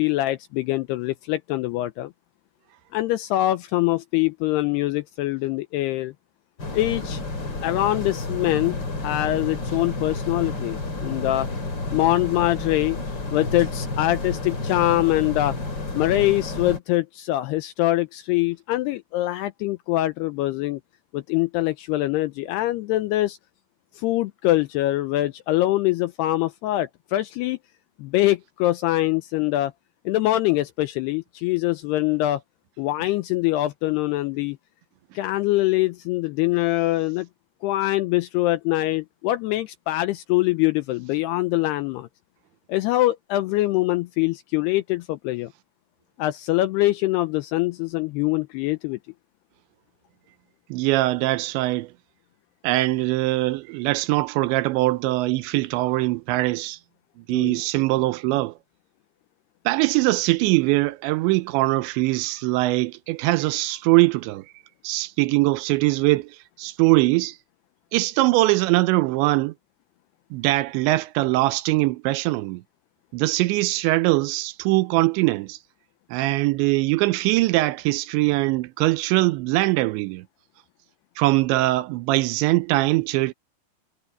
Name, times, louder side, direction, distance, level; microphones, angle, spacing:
voice 1, 0.0-2.1 2.9-6.1 6.7-7.2 7.6-11.5 11.9-13.0 13.3-15.6 15.9-20.8 21.1-23.4 24.0-27.6 28.0-29.7 30.1-32.4 32.8-34.6 35.2-37.3 37.6-42.1 42.7-45.5 46.2-49.0 57.3-57.6, left 16 dB, 90° left, 2.4 m, -23 dB
sound 1, 6.6-16.8, left 2 dB, 25° left, 4.1 m, -30 dB
voice 2, 50.7-51.9 52.6-56.8 57.3-58.5 59.7-64.4 64.8-67.4 67.9-69.5 70.3-72.6 73.1-75.6 76.1-80.2 81.2-83.3, right 20 dB, 85° right, 2.9 m, -22 dB
omnidirectional pair, 5.3 m